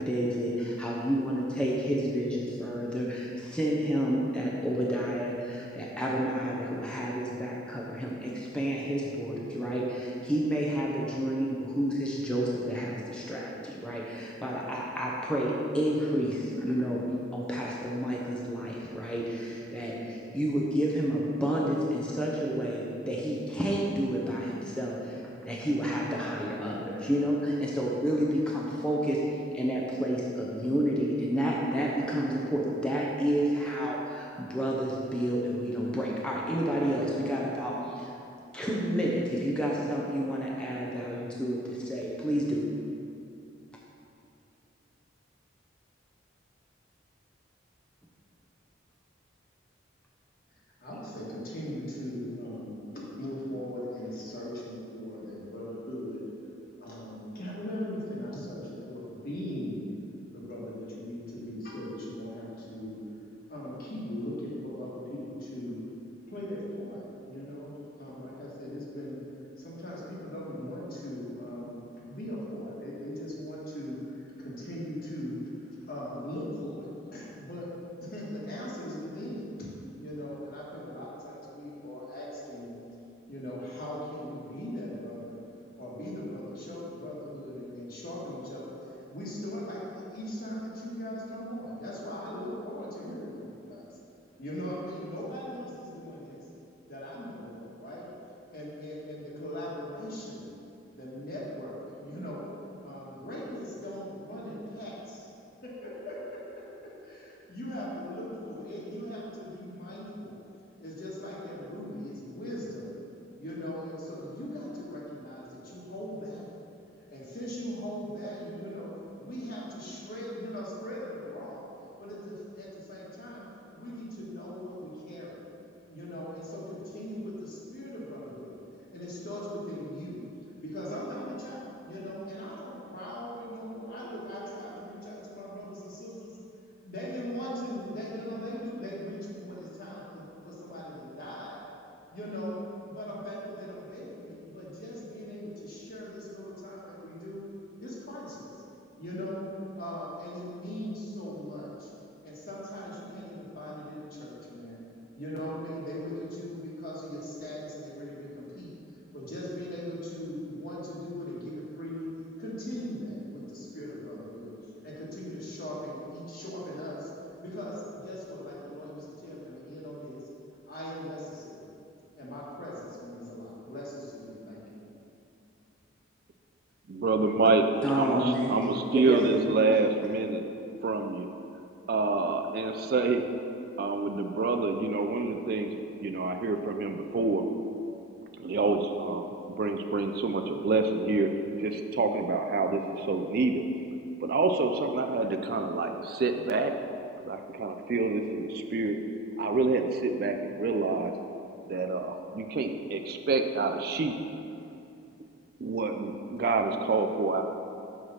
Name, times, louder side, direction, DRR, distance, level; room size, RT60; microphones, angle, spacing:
voice 1, 0.0-17.1 17.3-38.1 38.5-42.6 177.8-178.5 178.9-179.2, equal, 5° left, -4 dB, 0.7 m, -30 dB
voice 2, 50.8-56.2 56.8-59.8 60.3-63.0 63.5-65.8 66.3-67.7 68.0-69.2 69.6-71.8 72.1-75.4 75.9-77.7 78.0-82.7 83.3-85.4 85.8-93.9 94.4-96.4 96.9-98.1 98.5-100.5 100.9-102.4 102.8-105.3 105.6-106.4 107.0-110.4 110.8-112.9 113.4-116.5 117.1-118.9 119.2-121.7 122.0-123.4 123.7-125.4 125.9-128.6 128.9-130.2 130.6-136.3 136.8-141.6 142.1-142.5 142.9-147.4 147.8-148.5 149.0-149.4 149.8-151.9 152.2-154.8 155.2-158.7 159.1-162.1 162.4-164.5 164.8-167.1 167.4-170.2 170.7-171.7 172.1-174.8, equal, 50° left, -5 dB, 1.5 m, -39 dB
voice 3, 176.9-177.7 177.9-180.4 180.8-181.3 181.9-183.2 183.8-185.7 186.0-187.4 188.4-191.3 191.6-193.6 194.2-196.7 197.2-199.0 199.4-201.1 201.7-204.2 205.6-207.4, right 3 dB, 50° right, 6 dB, 0.4 m, -27 dB
6.4 x 4.9 x 5.6 m, 2.6 s
head